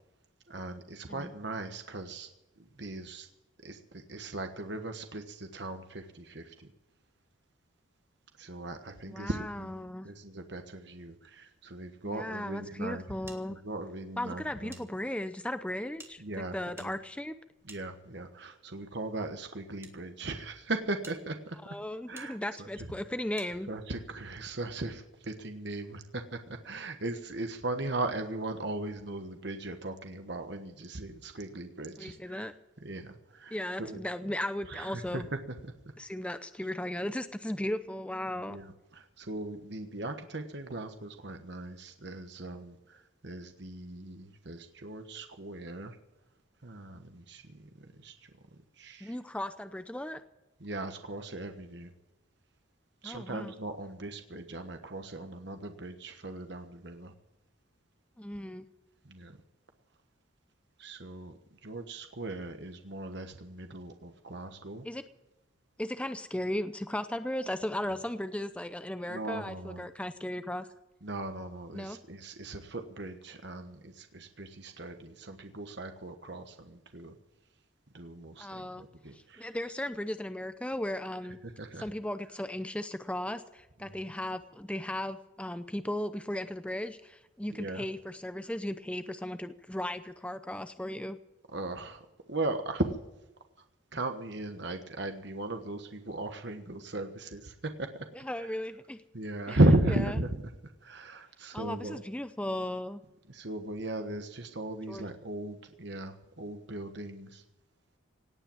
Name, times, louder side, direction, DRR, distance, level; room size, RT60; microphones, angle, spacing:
voice 1, 0.5-2.3 2.6-3.3 3.6-6.7 8.4-13.0 13.5-14.9 16.2-16.9 17.6-21.8 22.1-22.9 23.7-32.5 32.8-34.0 34.7-35.7 38.3-46.0 46.6-48.3 48.8-49.1 50.6-51.9 53.0-57.1 59.0-59.4 60.8-64.9 69.1-69.9 71.0-77.2 77.9-79.5 81.4-81.8 83.8-84.1 87.5-87.9 91.5-93.0 93.6-93.7 93.9-97.9 98.4-98.5 99.1-100.3 100.6-102.0 103.3-107.4, right 2 dB, 55° right, 6 dB, 1.3 m, -37 dB
voice 2, 9.1-10.1 12.0-13.6 14.2-16.2 16.5-17.3 21.7-23.7 32.0-32.5 33.5-35.2 36.0-38.6 49.0-50.2 53.0-53.5 58.2-58.6 64.8-65.0 65.8-70.7 71.7-72.0 78.4-78.8 79.1-81.4 81.8-91.2 98.2-99.0 99.5-99.6 101.5-103.0 104.9-105.1, left 1 dB, 5° left, 10 dB, 0.6 m, -36 dB
sound 1, 13.3-14.8 15.1-15.2 15.9-18.4 19.2-19.9 20.5-20.6 21.0-21.2 22.1-22.3 23.4-23.5, right 3 dB, 10° right, 1.6 m, -53 dB
18.0 x 9.0 x 8.7 m, 1.0 s
head